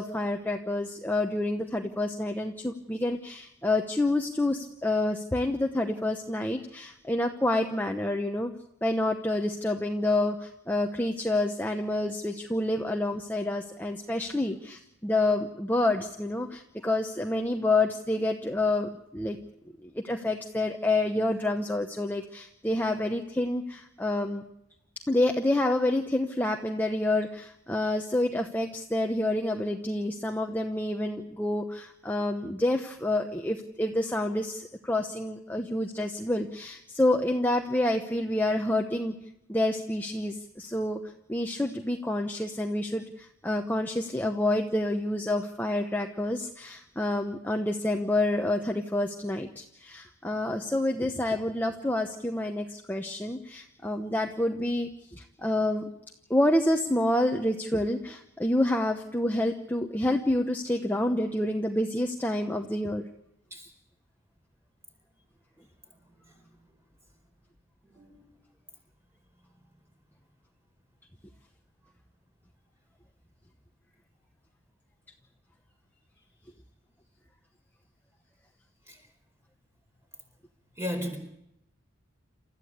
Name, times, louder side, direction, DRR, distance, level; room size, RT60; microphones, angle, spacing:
voice 1, 0.0-8.5 8.8-19.4 19.8-24.4 25.1-39.1 39.5-41.0 41.3-55.8 56.3-63.1, left 1 dB, 10° left, 3 dB, 0.9 m, -28 dB
voice 2, 65.9-66.7 67.8-68.4 78.9-79.0 80.8-81.2, equal, 15° right, 4 dB, 4.5 m, -38 dB
29.0 x 14.0 x 8.2 m, 0.82 s
head